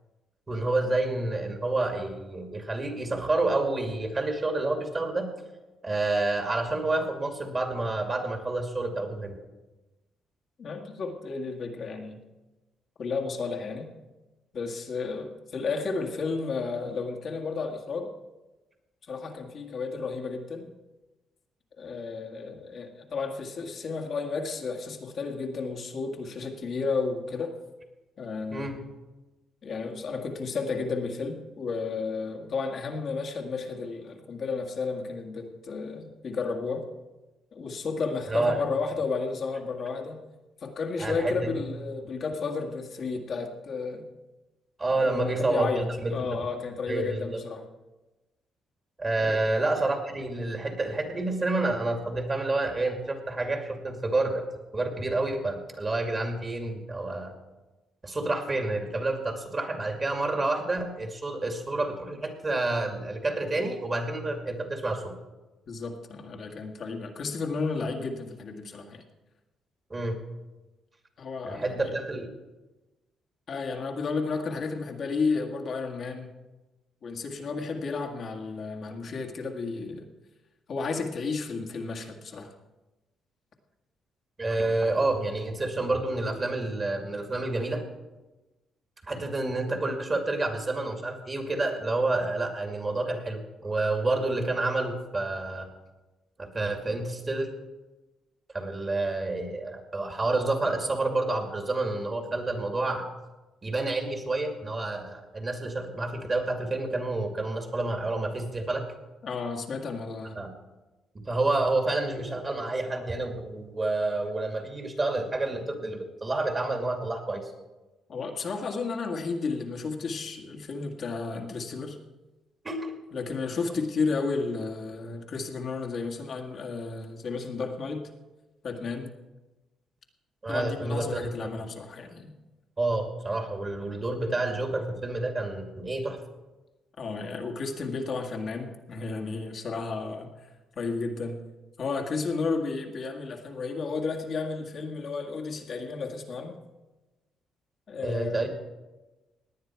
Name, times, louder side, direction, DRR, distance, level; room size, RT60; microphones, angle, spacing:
voice 1, 0.5-5.3 5.8-9.4 28.5-28.8 38.3-38.6 41.0-41.6 44.8-46.4 46.9-47.4 49.0-54.4 54.7-57.3 58.0-65.2 69.9-70.2 71.5-72.3 84.4-87.8 89.1-95.7 96.4-97.5 98.5-103.0 103.6-108.8 110.4-110.5 111.1-117.5 122.6-123.0 130.4-131.3 132.8-136.2 148.0-148.5, right 2 dB, 30° right, 4 dB, 2.4 m, -29 dB
voice 2, 10.6-12.2 13.0-13.9 14.5-18.1 19.1-20.7 21.8-27.5 28.2-28.7 29.6-36.9 37.5-40.2 40.6-44.1 45.0-47.6 49.2-49.4 65.7-69.0 71.2-71.9 73.5-76.3 77.0-80.0 80.7-82.5 109.2-110.4 118.1-122.0 123.1-128.1 128.6-129.1 130.5-132.3 137.0-140.5 140.8-141.4 141.8-146.6 147.9-148.5, left 4 dB, 55° left, 2 dB, 1.7 m, -32 dB
18.0 x 9.6 x 4.6 m, 1.1 s
cardioid pair, 90°, 0 cm